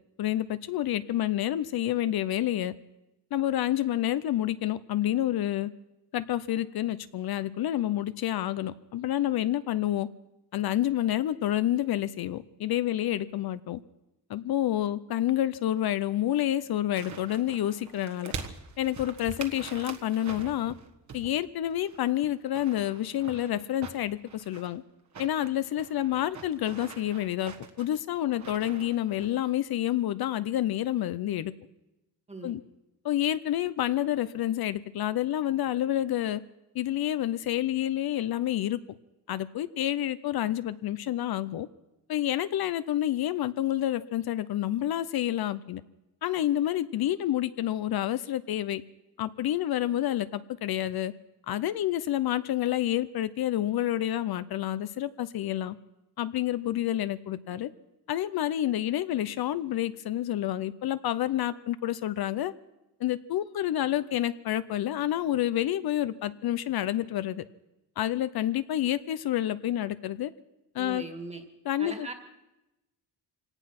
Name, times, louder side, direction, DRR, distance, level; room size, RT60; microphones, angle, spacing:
voice 1, 0.2-2.7 3.3-5.7 6.1-10.1 10.5-13.8 14.3-18.3 18.8-20.7 21.1-24.8 25.2-31.5 32.4-32.6 33.0-36.4 36.7-38.8 39.3-41.7 42.1-45.8 46.2-48.8 49.2-51.1 51.5-55.8 56.2-57.7 58.1-62.5 63.0-67.4 68.0-70.3 70.7-71.0 71.6-72.1, left 12 dB, 65° left, 14 dB, 0.7 m, -28 dB
sound 1, 16.9-21.4 21.6-24.8 25.1-29.4 29.6-29.7, right 5 dB, 45° right, 1.6 m, -44 dB
voice 2, 70.8-71.4 71.8-72.1, right 3 dB, 15° right, 6 dB, 2.0 m, -39 dB
24.5 x 18.0 x 5.9 m, 0.98 s
cardioid pair, 160°, 40 cm